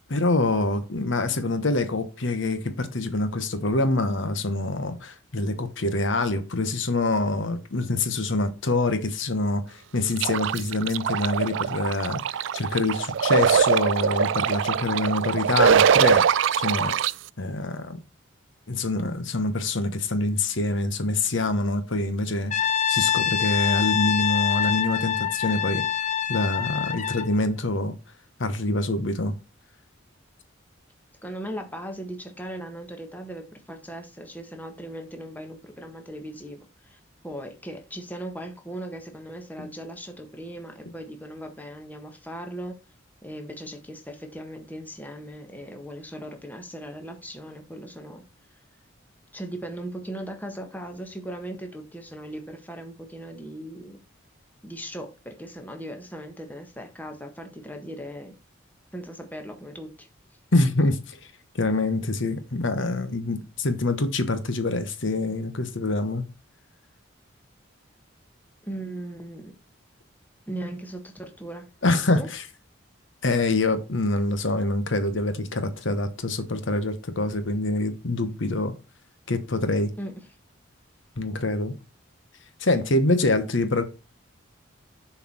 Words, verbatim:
Però, ma secondo te le coppie che, che partecipano a questo programma sono delle coppie reali oppure si sono, nel senso sono attori che si sono messi insieme appositamente magari per eh, cercare il successo o per cercare la notorietà, oppure sono, eh, insomma, sono persone che stanno insieme, insomma, e si amano e poi invece si scopre che al minimo, alla minima tentazione poi la- il tradimento arriva subito. Secondo me la base di cercare la notorietà deve per forza esserci, se no altrimenti non vai in un programma televisivo. Poi che ci siano qualcuno che secondo me se l'ha già lasciato prima e poi dicono vabbè andiamo a farlo e invece c'è chi sta effettivamente insieme e vuole solo rovinarsi la relazione, quello sono... Cioè dipende un pochino da caso a caso, sicuramente tutti sono lì per fare un pochino di, di show, perché sennò diversamente te ne stai a casa a farti tradire senza saperlo come tutti. Chiaramente sì. Ma, mm, senti, ma tu ci parteciperesti a questo programma? Mm, neanche sotto tortura. Tu? Eh, io non lo so, io non credo di avere il carattere adatto a sopportare certe cose, quindi dubito che potrei, Mm. non credo. Senti, e invece altri pro-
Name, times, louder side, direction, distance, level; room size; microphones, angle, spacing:
voice 1, 0.1-12.2 12.5-16.2 16.5-16.9 17.4-18.0 18.7-26.0 26.3-27.9 28.4-29.3 39.6-39.7 60.5-61.2 61.5-66.2 71.8-72.4 73.2-78.7 79.3-79.9 81.2-81.7 82.6-83.8, left 2 dB, 65° left, 1.1 m, -25 dB
sound 1, 10.2-17.1, right 8 dB, 65° right, 0.3 m, -22 dB
Brass instrument, 22.5-27.3, left 9 dB, 35° left, 0.8 m, -25 dB
voice 2, 31.2-42.7 43.2-48.2 49.3-54.0 54.6-58.3 58.9-60.1 68.6-69.5 70.5-71.7 72.1-72.3 80.0-80.1, right 1 dB, 10° left, 1.4 m, -38 dB
7.1 x 4.7 x 5.9 m
head